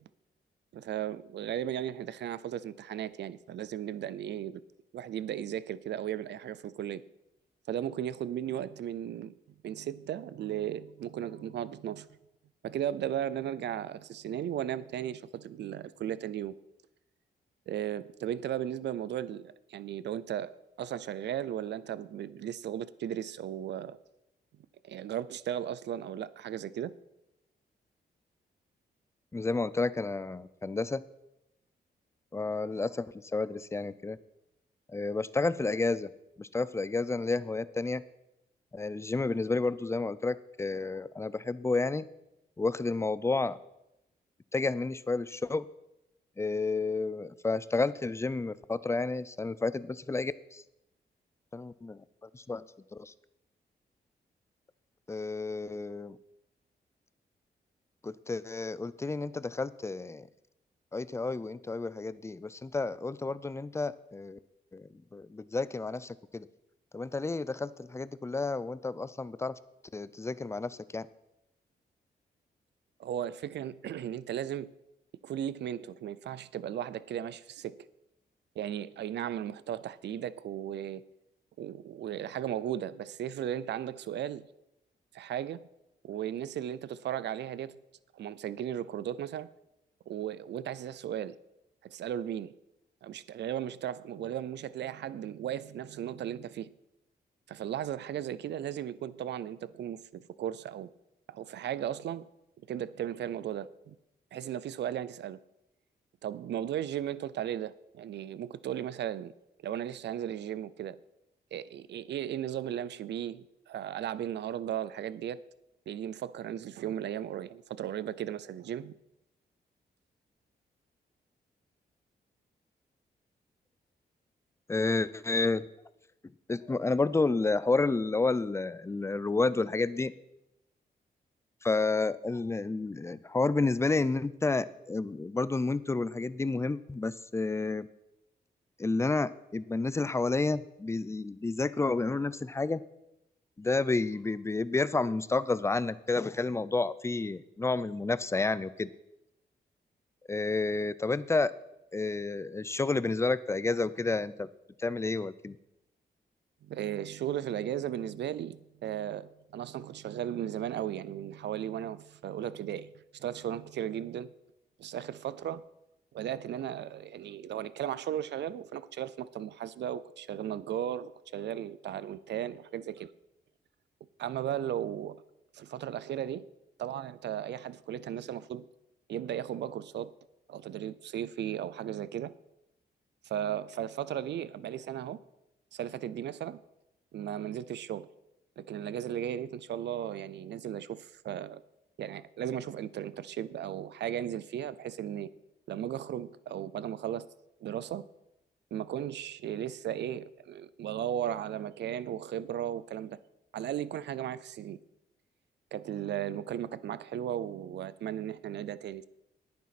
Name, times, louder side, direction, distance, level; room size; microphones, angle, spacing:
voice 1, 0.7-4.6 4.9-7.0 7.7-9.3 9.6-12.1 12.6-16.5 17.7-24.0 24.8-26.9 73.0-74.7 75.2-77.8 78.6-81.0 81.6-84.5 85.1-85.6 86.0-87.8 88.1-89.5 90.1-91.4 91.8-92.5 93.0-96.7 97.5-100.9 101.3-102.3 102.7-104.0 104.3-105.4 106.2-109.3 109.6-111.0 111.5-115.4 115.9-118.9 156.6-164.3 164.8-165.6 166.1-173.1 174.2-175.2 175.5-176.4 176.8-178.7 179.1-180.1 180.5-182.3 183.2-185.2 185.7-186.6 187.1-188.1 188.6-191.6 192.0-195.3 195.7-197.3 197.6-198.0 198.7-203.2 203.5-204.8 205.7-209.1, right 10 dB, 80° right, 0.5 m, -36 dB
voice 2, 29.3-31.0 32.3-34.2 34.9-36.1 36.4-38.0 38.7-42.1 42.6-43.6 44.5-45.6 46.4-50.6 51.5-52.0 52.3-52.6 52.9-53.1 55.1-56.2 58.0-60.3 60.9-64.4 64.7-66.5 66.9-69.6 69.9-71.1 124.7-125.7 126.5-130.1 131.6-137.9 138.8-142.8 143.6-148.9 150.3-151.5 151.9-154.5 154.8-155.6, left 3 dB, 15° left, 0.5 m, -30 dB
10.0 x 9.4 x 5.9 m
cardioid pair, 95°, 18 cm